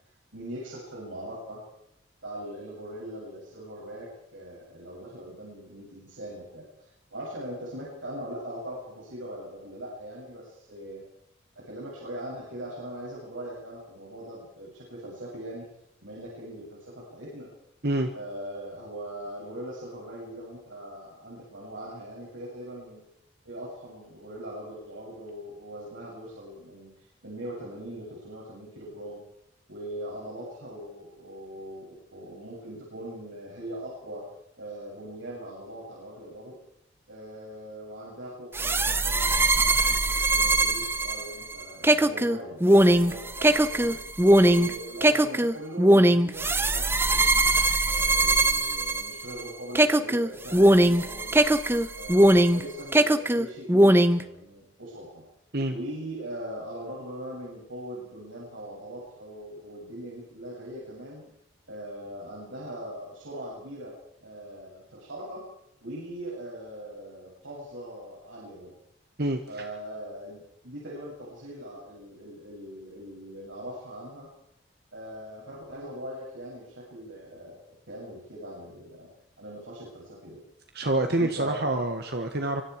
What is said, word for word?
min ex har taget mig op, tal el vorrella dell'essere rec e la voce la tanto in sempre. معرفش انا انت سمعت عنها ولا لا، او تعرف تفاصيله ولا لا يعني، بس اكلمك شويه عنها كده عشان انا عايز اخد رايك عنها في الموضوع ده بشكل فلسفي يعني، بما انك كاتب الفلسفه بتاعتنا. امم آه هو الغوريلا السيلفر رايك دي لو انت عندك معلومه عنها يعني، فهي تقريبا هي اضخم غوريلا على وجه الارض، ووزنها بيوصل من من مية وتمانين ل تلتمية وتمانين كيلو جرام، وعضلاتها وممكن تكون هي اقوى بنيان عضلات على وجه الارض، وعندها فوق Keikoku warning. Keikoku warning. Keikoku warning. Keikoku warning. Keikoku warning. Keikoku warning. وعلى الرغم بقى من قوة بنيانها وعضلاتها والدنيا دي كلها، فهي كمان عندها سرعة كبيرة في الحركة وقفزة عالية. دي تقريبا التفاصيل اللي نعرفها عنها. فانا كنت عايز اقول رايك يعني بشكل كامل كده عن عن النقاش الفلسفي ده. شوقتني بصراحة، شوقتني اعرف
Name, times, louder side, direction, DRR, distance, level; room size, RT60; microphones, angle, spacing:
voice 1, 0.3-1.6 2.2-11.0 11.6-15.6 16.0-17.5 18.1-23.0 23.4-29.2 29.7-34.2 34.6-36.5 37.1-47.4 47.8-51.5 51.9-55.2 55.7-61.2 61.7-63.9 64.2-65.4 65.8-68.7 69.5-74.3 74.9-77.6 77.9-79.1 79.4-80.4 81.2-81.7, right 1 dB, 75° right, -3 dB, 7.4 m, -40 dB
sound 1, 38.5-49.4 49.8-52.6 52.9-54.2, right 1 dB, 10° right, 0.8 m, -21 dB
voice 2, 80.7-82.6, right 1 dB, 50° right, 5 dB, 1.5 m, -26 dB
25.5 x 24.5 x 4.8 m, 0.79 s
head